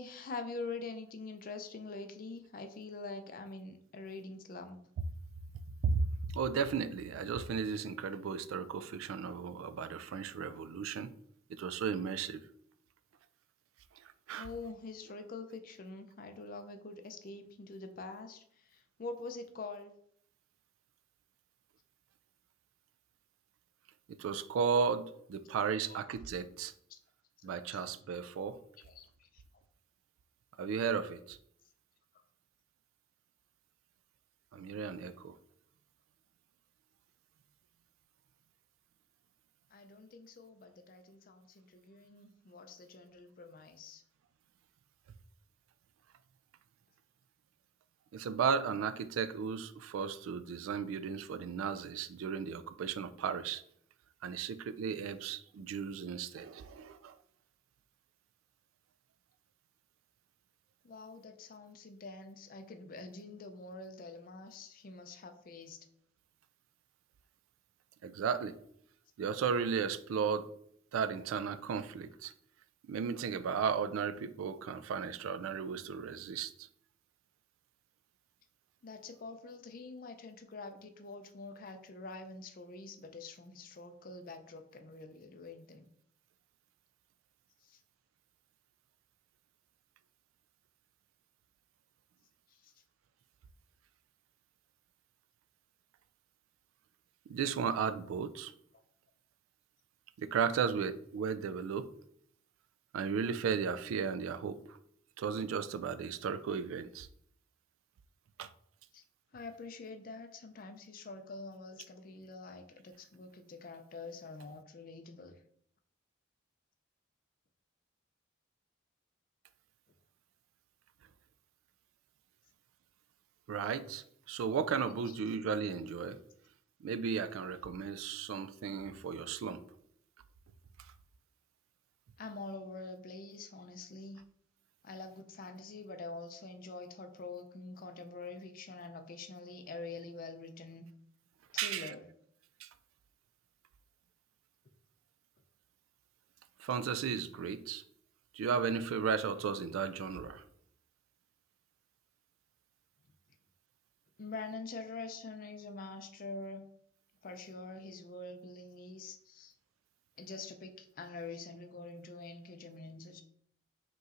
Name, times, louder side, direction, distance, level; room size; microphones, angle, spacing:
voice 1, 0.0-4.8 14.4-19.9 25.7-26.0 26.9-27.0 27.7-27.8 28.8-29.4 39.7-44.0 50.8-50.9 60.8-65.8 78.8-85.9 87.6-87.8 92.6-92.7 108.9-109.0 109.3-115.4 125.1-125.2 132.2-134.2 134.8-140.8 141.5-142.0 154.2-156.7 157.2-159.5 160.2-163.2, left 3 dB, 45° left, 0.4 m, -46 dB
voice 2, 6.3-11.1 11.5-12.4 14.3-14.5 24.1-26.7 27.4-28.6 30.6-31.4 34.5-35.4 48.1-53.6 54.2-57.2 68.0-68.6 69.2-70.5 70.9-72.3 72.9-76.7 97.3-98.5 100.2-101.9 102.9-104.8 105.2-107.1 108.4-108.5 123.5-126.2 126.8-129.6 141.6-141.9 142.6-142.7 146.6-147.8 148.3-150.4, right 6 dB, 85° right, 0.3 m, -35 dB
5.3 x 3.0 x 2.5 m
head